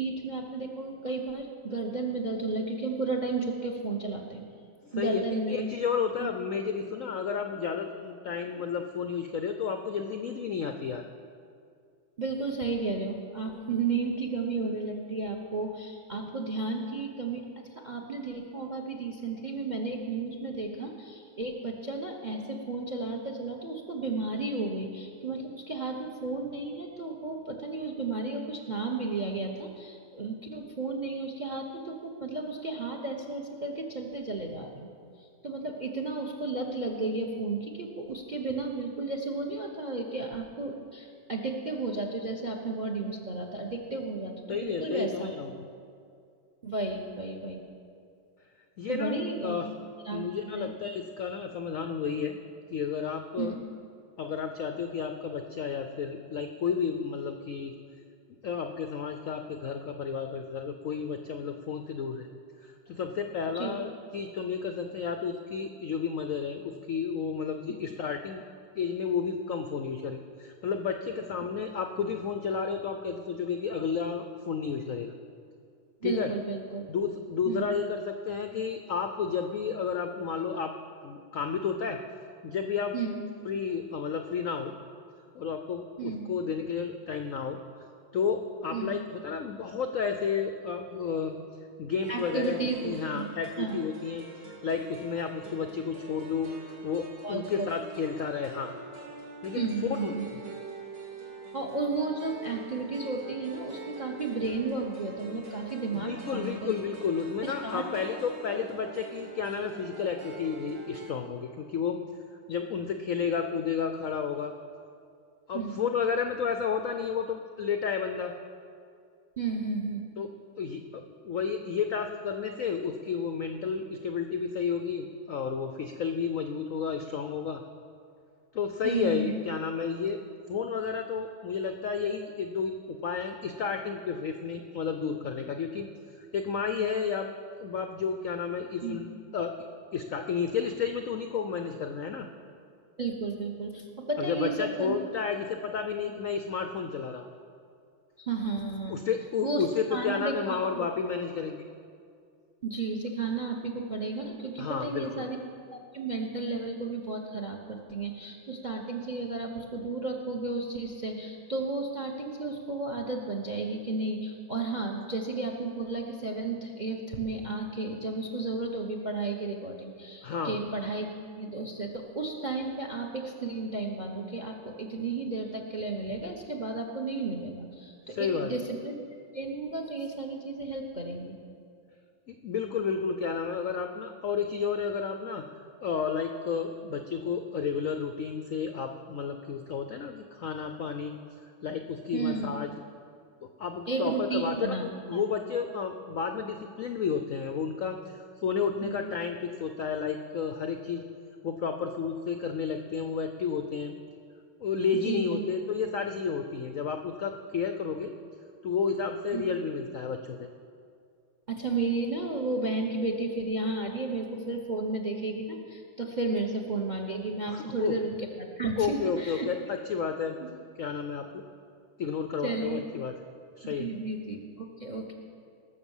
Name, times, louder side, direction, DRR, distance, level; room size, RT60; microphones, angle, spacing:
voice 1, 0.0-4.4 4.9-5.7 6.2-6.3 12.2-34.9 35.4-45.3 46.6-47.6 48.9-49.6 50.0-50.7 53.4-53.6 63.5-63.8 76.0-76.9 77.4-77.7 82.9-83.2 86.0-86.2 88.7-88.9 92.1-93.3 93.6-93.8 97.2-97.7 99.5-100.3 101.5-106.7 107.4-107.9 115.5-115.8 119.4-120.1 128.8-129.3 138.8-139.0 143.0-144.9 148.2-149.0 149.4-150.8 152.6-155.4 155.7-171.1 171.4-179.0 179.3-181.4 192.1-192.5 193.9-194.8 195.1-195.2 198.8-199.0 205.0-205.4 209.3-209.4 211.5-219.5 222.4-222.8 223.6-225.1, right 3 dB, 40° right, 3 dB, 0.6 m, -33 dB
voice 2, 4.8-5.2 5.5-11.0 44.5-45.6 48.8-49.7 50.1-52.4 52.7-53.5 54.2-57.7 58.4-62.3 62.6-68.4 68.7-75.1 76.0-76.3 76.9-80.7 81.0-82.0 82.4-82.9 83.5-84.7 85.3-87.6 88.1-91.4 91.8-94.3 94.6-96.5 96.8-98.7 99.4-100.4 105.9-112.0 112.5-114.5 115.5-118.3 120.2-120.3 120.6-127.6 128.5-130.2 130.5-135.9 136.2-137.3 137.6-139.1 139.3-139.5 139.9-142.3 144.2-147.2 148.9-151.6 154.6-155.2 170.2-170.6 178.1-178.5 182.3-185.4 185.8-191.2 191.6-192.7 193.6-201.1 201.4-204.0 204.6-208.1 208.6-210.5 217.5-217.9 218.8-220.4 220.8-221.3 222.0-223.1 223.6-223.9, left 6 dB, 70° left, 6 dB, 0.7 m, -31 dB
sound 1, 92.0-111.1, right 3 dB, 65° right, 2.8 m, -44 dB
19.0 x 6.7 x 7.2 m, 2.3 s
omnidirectional pair, 2.1 m